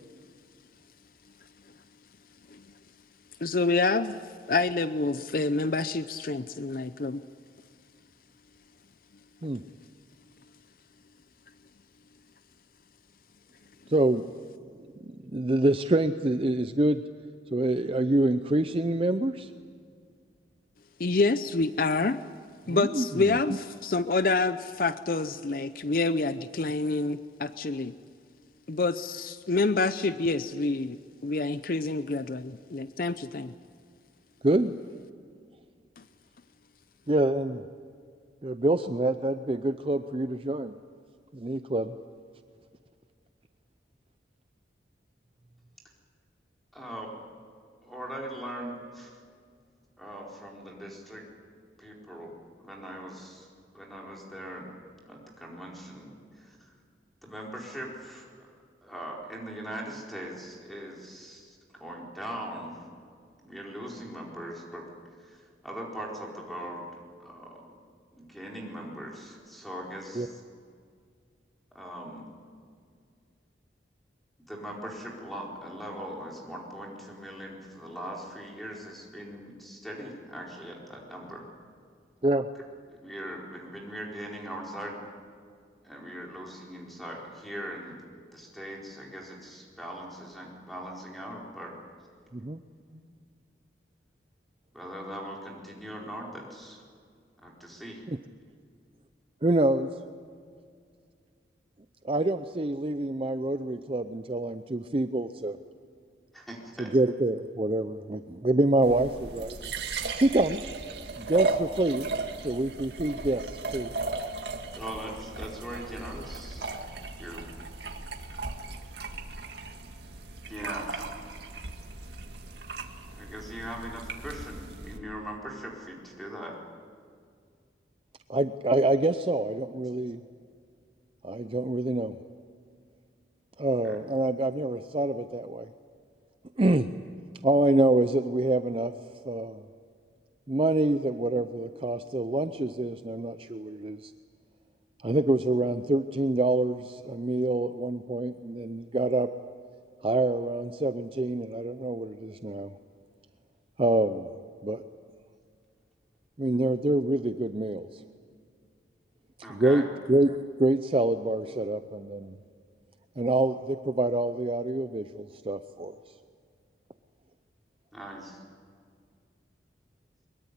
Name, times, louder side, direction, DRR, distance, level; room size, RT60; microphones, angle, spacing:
voice 1, 3.4-4.2 4.5-7.2 21.0-22.2 22.7-27.9 28.7-33.5 36.0-36.1, left 3 dB, 50° left, 12 dB, 0.6 m, -27 dB
voice 2, 13.9-14.3 15.0-17.0 17.5-19.5 22.7-23.4 34.4-34.7 37.1-37.6 38.4-40.7 41.3-41.9 70.1-70.3 82.2-82.5 92.3-92.6 98.1-98.2 99.4-99.9 102.0-105.6 106.8-109.7 110.1-110.7 111.2-112.1 112.4-113.9 128.3-130.2 131.2-132.2 133.6-135.7 136.6-136.9 137.4-138.9 139.2-139.6 140.5-144.1 145.0-149.3 150.0-152.7 153.8-154.3 154.6-154.8 156.4-158.0 159.5-162.4 163.2-165.9, right 2 dB, 30° right, 9 dB, 0.6 m, -26 dB
voice 3, 46.7-47.1 47.8-49.1 50.0-51.3 51.8-52.3 52.6-53.5 53.7-54.7 55.1-56.7 57.2-58.5 58.8-62.8 63.4-64.9 65.2-66.8 67.2-67.7 68.1-70.4 71.7-72.3 74.5-81.5 82.9-85.0 85.8-88.0 88.3-91.8 92.9-93.0 94.7-96.8 97.4-98.0 106.3-106.9 114.7-116.7 117.2-117.4 120.5-121.1 123.1-126.5 133.8-134.0 159.4-159.8 161.8-161.9 167.9-168.4, equal, ahead, -2 dB, 4.5 m, -40 dB
sound 1, 108.8-125.0, right 3 dB, 70° right, 2.0 m, -36 dB
23.0 x 22.0 x 9.9 m, 2.1 s
head